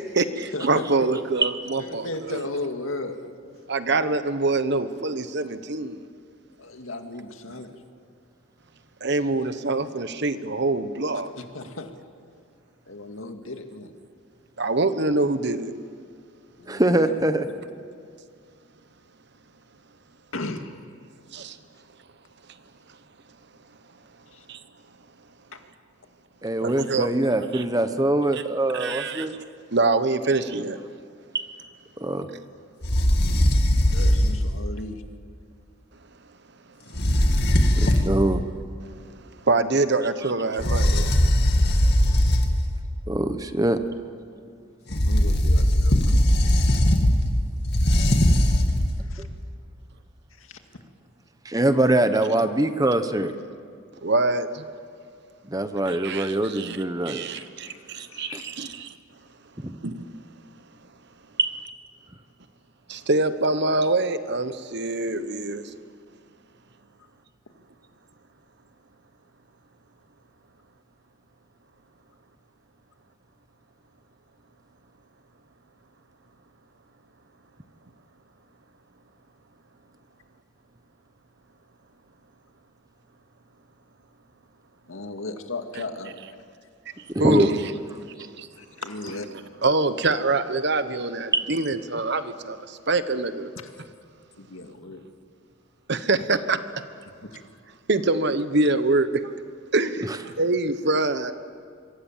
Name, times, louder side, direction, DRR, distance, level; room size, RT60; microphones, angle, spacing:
voice 1, 0.0-2.4 3.7-6.0 9.0-11.3 14.6-15.7 21.3-21.6 24.5-24.6 26.6-27.1 27.5-27.6 28.3-28.4 28.7-29.4 29.7-30.8 39.5-41.1 54.0-54.7 55.9-58.9 59.8-60.0 62.9-65.7 87.2-87.7 88.4-88.5 89.6-93.5 95.9-96.6 97.9-99.1 99.7-101.3, right 3 dB, 55° right, 11 dB, 1.2 m, -25 dB
voice 2, 0.5-0.8 1.8-3.2 6.6-7.8 11.5-12.0 12.9-13.9 16.6-17.1 20.3-20.7 24.3-24.4 25.5-25.6 33.9-35.0 45.0-46.2 49.1-49.2 50.5-50.6 57.4-57.8 58.1-58.5 84.9-86.1 88.6-89.3 94.4-95.0 97.2-97.3, left 2 dB, 80° left, 5 dB, 2.1 m, -35 dB
voice 3, 16.7-17.5 26.4-29.3 31.3-31.5 32.0-32.3 37.8-38.4 43.1-43.8 49.2-49.3 51.4-53.3 55.5-57.2 58.3-58.4 59.6-59.8 61.4-61.5 87.1-87.5 91.3-91.5, right 1 dB, 15° right, 9 dB, 1.1 m, -23 dB
sound 1, 32.8-34.5 36.9-38.3 40.6-42.8 44.9-49.1, equal, 50° left, 2.3 m, -20 dB
26.5 x 23.5 x 7.5 m, 2.3 s
head